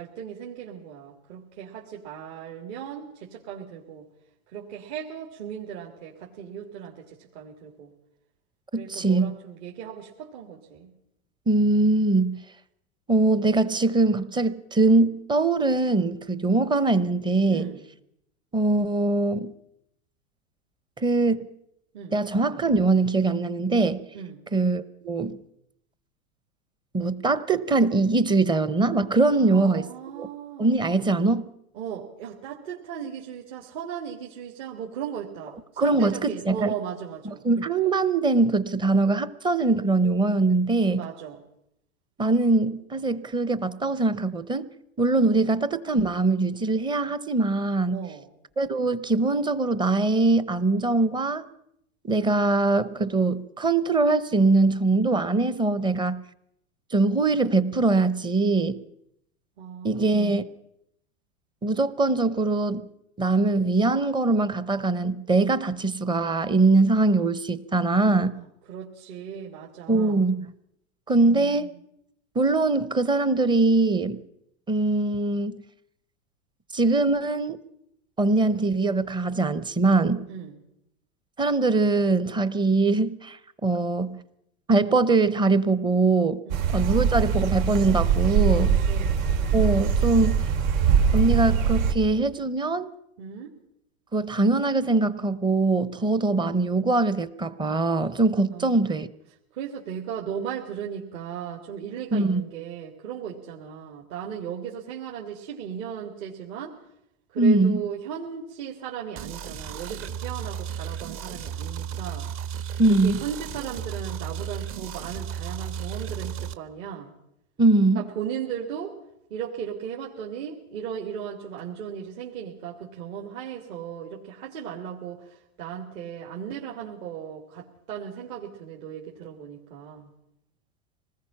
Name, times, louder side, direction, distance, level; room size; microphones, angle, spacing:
voice 1, 0.0-4.0 4.5-7.9 8.7-10.9 17.5-17.8 21.9-22.2 24.1-24.4 29.4-30.7 31.7-37.4 40.9-41.4 45.2-45.5 47.9-48.3 55.8-56.1 59.6-60.3 68.4-70.3 71.2-71.7 80.3-80.6 86.4-86.7 88.5-89.2 93.2-93.5 95.9-96.1 98.5-98.8 99.5-106.8 107.3-112.3 112.9-117.1 118.0-119.0 119.3-130.1, right 8 dB, 55° right, 3.6 m, -37 dB
voice 2, 8.7-9.3 11.5-12.4 13.1-17.7 18.5-19.5 21.0-21.5 22.1-24.0 24.5-25.4 26.9-29.9 30.1-30.3 30.6-31.5 35.8-36.7 37.2-41.0 42.2-44.7 45.0-48.1 48.6-51.4 52.0-56.2 56.9-58.8 59.8-60.4 61.6-62.9 63.2-68.4 69.9-70.5 71.1-71.7 72.3-74.2 74.7-75.6 76.7-77.6 78.2-80.2 81.4-84.2 84.7-86.4 86.7-88.7 89.5-90.5 91.1-92.9 94.1-99.1 102.1-102.4 107.4-107.8 112.8-113.2 117.6-118.0, right 3 dB, 10° right, 0.8 m, -22 dB
sound 1, 86.5-91.9, right 6 dB, 75° right, 3.9 m, -22 dB
sound 2, 109.2-116.5, right 8 dB, 30° right, 1.2 m, -34 dB
26.0 x 19.5 x 5.9 m
supercardioid pair, 135°, 41 cm